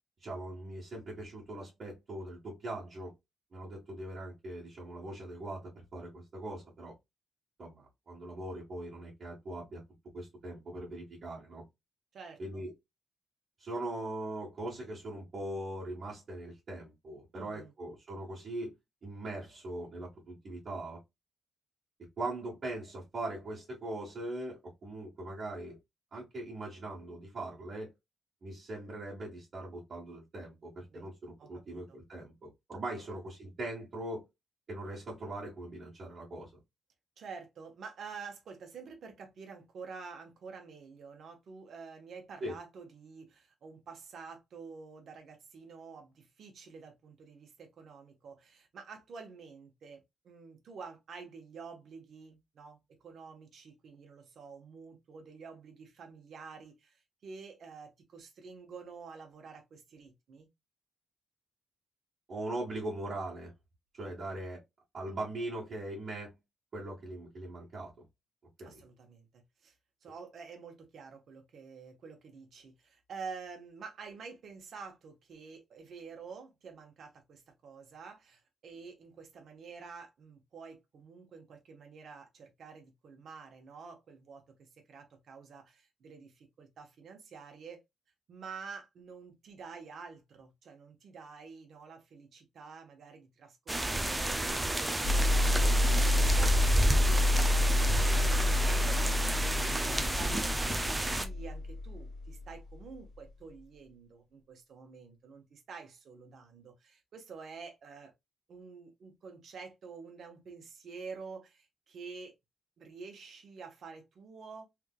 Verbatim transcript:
Diciamo, mi è sempre piaciuto l'aspetto del doppiaggio, mi hanno detto di avere anche, diciamo, la voce adeguata per fare questa cosa, però insomma quando lavori poi non è che tu abbia tutto questo tempo per verificare, no, Certo. quindi sono cose che sono un po' rimaste nel tempo, però Mh. ecco, sono così immerso nella produttività che quando penso a fare queste cose, o comunque magari anche immaginando di farle, mi sembrerebbe di star buttando del tempo, perché Sì, non sono ho produttivo in capito. quel tempo. Ormai sono così dentro che non riesco a trovare come bilanciare la cosa. Certo, ma, uhm, ascolta, sempre per capire ancora ancora meglio, no, tu, ehm, mi hai Sì, parlato di un passato da ragazzino difficile dal punto di vista economico, ma attualmente, mhmm, tu ha hai degli obblighi, no, economici, quindi non lo so, un mutuo, degli obblighi familiari che, ehm, ti costringono a lavorare a questi ritmi? ho un obbligo morale, cioè dare al bambino che è in me quello che gli che gli è mancato, okay? Assolutamente. Sì. So è è molto chiaro quello che quello che dici. Ehm, ma hai mai pensato che è vero, ti è mancata questa cosa e in questa maniera, mhmm, puoi comunque in qualche maniera cercare di colmare, no, quel vuoto che si è creato a causa delle difficoltà finanziarie, ma non ti dai altro, cioè non ti dai, no, la felicità magari di trascorrere dei momenti quindi anche tu ti stai comunque togliendo in questo momento, non ti stai solo dando. Questo è, ehm, un un concetto, un un pensiero che riesci a fare tuo?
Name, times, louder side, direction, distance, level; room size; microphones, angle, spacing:
voice 1, 0.2-3.1 3.5-6.9 7.6-9.8 10.1-11.6 12.4-12.7 13.6-18.7 19.0-21.0 22.2-25.8 26.1-27.9 28.4-34.3 34.7-36.5 42.4-42.6 62.3-63.5 63.9-64.6 64.9-66.3 66.7-67.9 68.6-68.8, right 1 dB, 35° right, 1.6 m, -40 dB
voice 2, 12.1-12.6 17.3-17.7 30.9-31.1 31.4-32.0 37.2-60.5 64.2-64.4 65.0-65.2 68.6-69.7 70.0-87.8 88.3-108.1 108.5-112.3 112.8-114.7, right 5 dB, 55° right, 1.1 m, -49 dB
sound 1, 93.7-101.3, right 1 dB, 10° right, 0.4 m, -31 dB
sound 2, 95.0-103.1, left 1 dB, 25° left, 1.5 m, -28 dB
3.5 x 3.2 x 2.3 m
cardioid pair, 155°, 0 cm